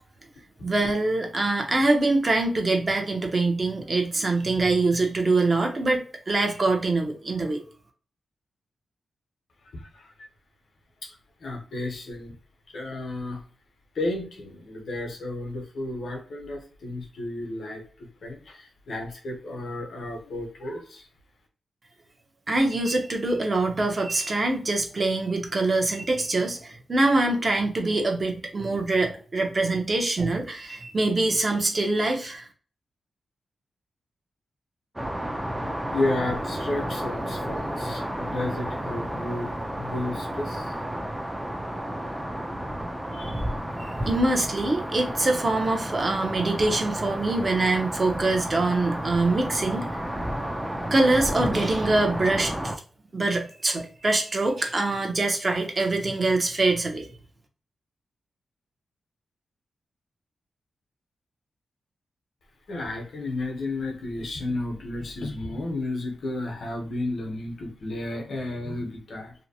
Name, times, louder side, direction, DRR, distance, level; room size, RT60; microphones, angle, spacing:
voice 1, 0.6-7.6 22.5-32.4 43.8-50.0 50.9-52.7 53.1-57.1, right 2 dB, 40° right, 3 dB, 0.8 m, -24 dB
voice 2, 9.7-10.1 11.0-12.3 12.7-13.4 13.9-21.1 35.9-39.5 39.8-40.8 43.1-43.5 62.7-69.3, left 2 dB, 70° left, 2 dB, 0.9 m, -32 dB
sound 1, 35.0-52.8, equal, 10° right, 0.4 m, -32 dB
2.8 x 2.2 x 2.7 m, 0.42 s
cardioid pair, 75°, 0 cm